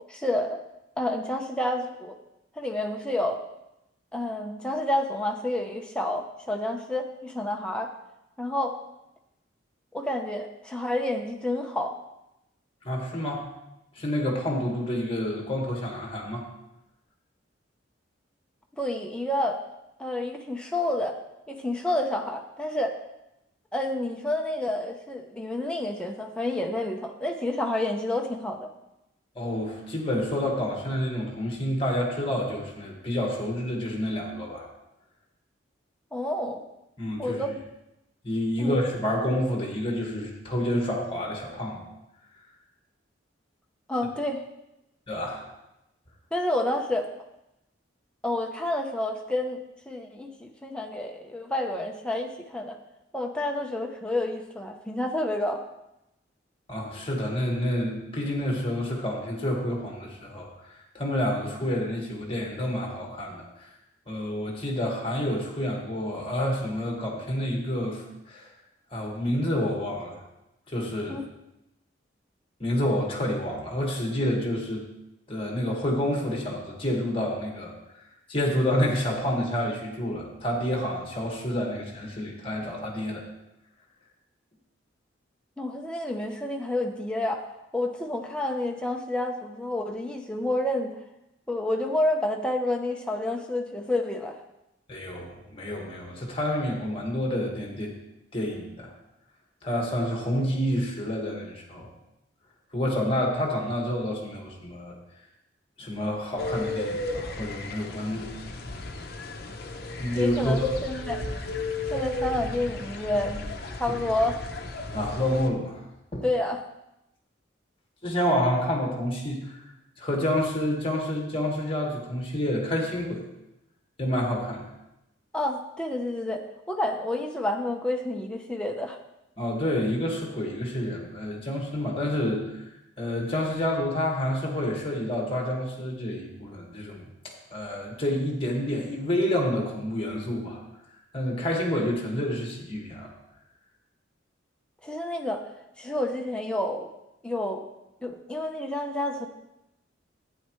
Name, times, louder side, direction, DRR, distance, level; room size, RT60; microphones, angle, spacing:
voice 1, 0.1-0.6 1.0-2.1 2.6-3.4 4.1-7.9 8.4-8.8 9.9-12.0 18.8-19.6 20.0-21.2 21.5-22.9 23.7-28.7 36.1-36.6 37.2-37.6 38.6-38.8 43.9-44.4 46.3-47.1 48.2-49.6 49.9-52.8 53.1-55.6 71.1-71.3 85.6-87.5 87.7-90.9 91.5-94.4 110.1-111.2 111.9-113.4 113.8-114.4 116.2-116.6 125.3-126.4 126.7-129.0 144.8-145.5 145.8-146.9 147.2-147.6 148.0-149.3, left 1 dB, 5° left, 1 dB, 0.8 m, -29 dB
voice 2, 12.9-13.5 14.0-16.4 29.4-34.7 37.0-37.4 38.2-41.8 45.1-45.5 56.7-60.5 61.0-63.7 64.1-68.5 68.9-70.2 70.7-71.2 72.6-74.9 75.3-77.7 78.3-83.2 94.9-98.0 98.3-98.9 99.6-101.9 102.7-104.9 105.8-108.4 110.0-110.7 113.9-114.0 114.9-115.8 116.1-116.3 118.0-119.6 120.0-123.2 124.0-124.7 129.4-132.7 133.0-137.0 137.5-140.6 141.1-143.1, left 1 dB, 25° left, -1 dB, 1.8 m, -28 dB
sound 1, 106.4-115.5, left 2 dB, 50° left, 0.8 m, -34 dB
11.5 x 9.3 x 3.2 m, 0.89 s
head